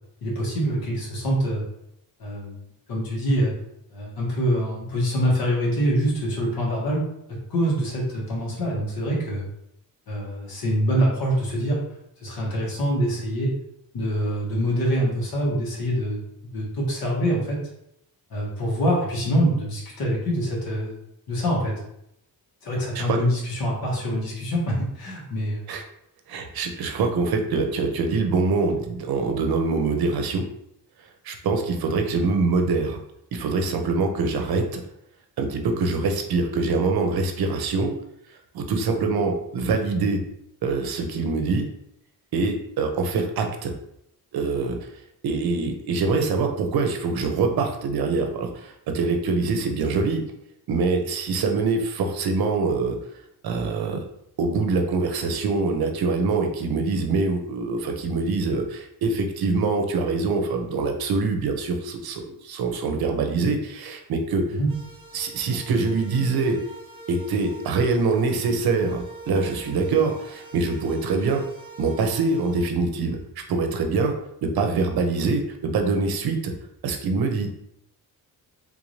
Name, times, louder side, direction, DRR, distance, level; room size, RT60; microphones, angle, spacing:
voice 1, 0.2-1.6 2.2-2.6 2.9-3.5 3.9-7.0 7.3-9.4 10.1-11.8 12.2-13.5 13.9-16.2 16.5-17.6 18.3-21.0 21.3-21.7 22.6-25.6 64.5-64.7, equal, 70° left, -3 dB, 1.5 m, -25 dB
voice 2, 26.3-30.5 31.2-33.0 33.3-34.8 35.4-37.9 38.5-40.2 40.6-41.7 42.3-43.7 44.3-44.9 45.2-50.2 50.7-53.0 53.4-54.0 54.4-64.6 65.1-66.6 67.1-71.4 71.8-73.2 73.5-74.2 74.4-76.5 76.8-77.5, right 4 dB, 70° right, 4 dB, 0.7 m, -24 dB
sound 1, 64.7-72.7, right 2 dB, 15° right, 0.7 m, -43 dB
3.6 x 2.6 x 3.1 m, 0.77 s
cardioid pair, 120°, 38 cm